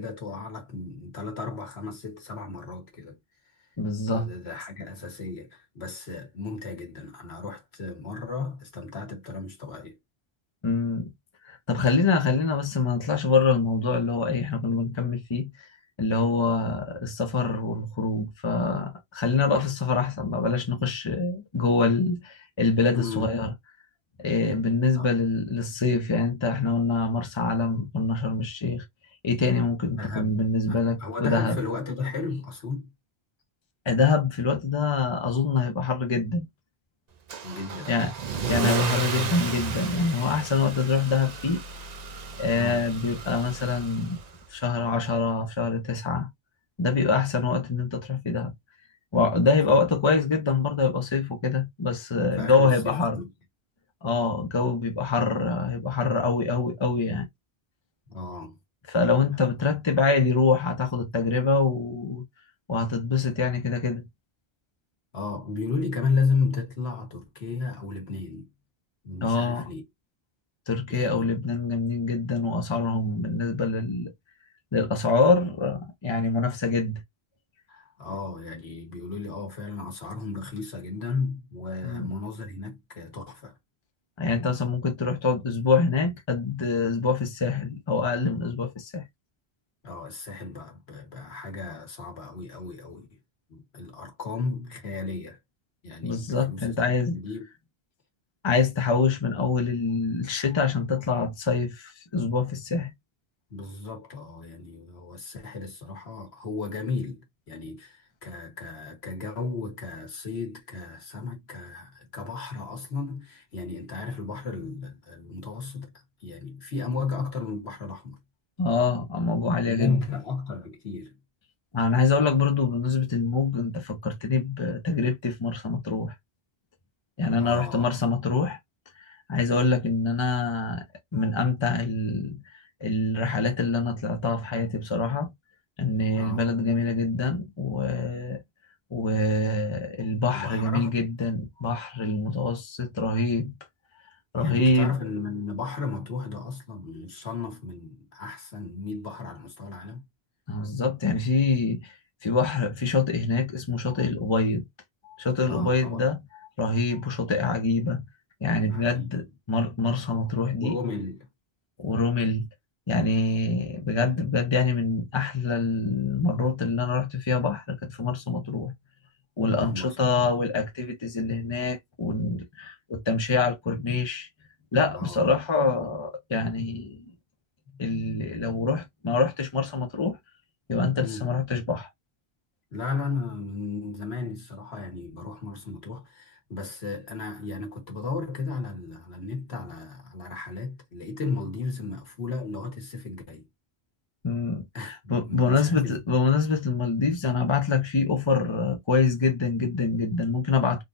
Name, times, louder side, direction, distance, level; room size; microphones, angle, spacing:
voice 1, 0.0-3.2 4.0-10.0 22.9-23.3 25.0-25.1 30.0-30.3 30.7-32.9 37.4-38.1 42.6-42.8 49.7-49.8 52.4-53.3 58.1-58.6 65.1-68.5 69.0-69.8 70.9-71.3 77.7-83.5 89.8-93.1 93.5-95.4 95.8-97.4 103.5-115.9 116.2-118.2 119.6-121.2 127.4-128.0 136.1-136.4 140.3-141.0 144.4-150.0 155.4-156.0 158.7-159.2 160.5-161.3 169.5-170.2 174.9-175.3 181.0-181.3 182.7-193.5 194.7-196.0, left 4 dB, 85° left, 1.6 m, -34 dB
voice 2, 3.8-4.3 10.6-11.1 11.4-15.7 16.0-23.5 24.2-28.8 29.2-31.6 33.9-36.5 37.9-38.1 38.5-41.6 42.4-44.2 44.5-46.3 46.8-48.5 49.1-53.2 54.0-57.3 58.9-62.2 62.7-64.1 69.2-69.7 70.7-74.1 74.7-77.0 81.8-82.1 84.2-89.0 96.0-97.2 98.4-102.9 118.6-120.0 121.7-126.1 127.2-128.6 129.0-130.8 131.1-132.4 132.8-135.3 135.8-138.4 138.9-143.5 144.3-145.0 150.5-152.0 152.2-154.6 155.0-156.2 156.6-158.1 158.4-160.8 161.8-162.5 162.9-168.7 169.4-174.3 174.7-177.1 177.8-180.2 180.7-181.9 194.2-200.8, left 4 dB, 30° left, 0.8 m, -25 dB
Car / Engine starting / Accelerating revving vroom, 37.3-44.4, right 6 dB, 50° right, 0.6 m, -33 dB
3.8 x 2.6 x 2.5 m
omnidirectional pair, 1.0 m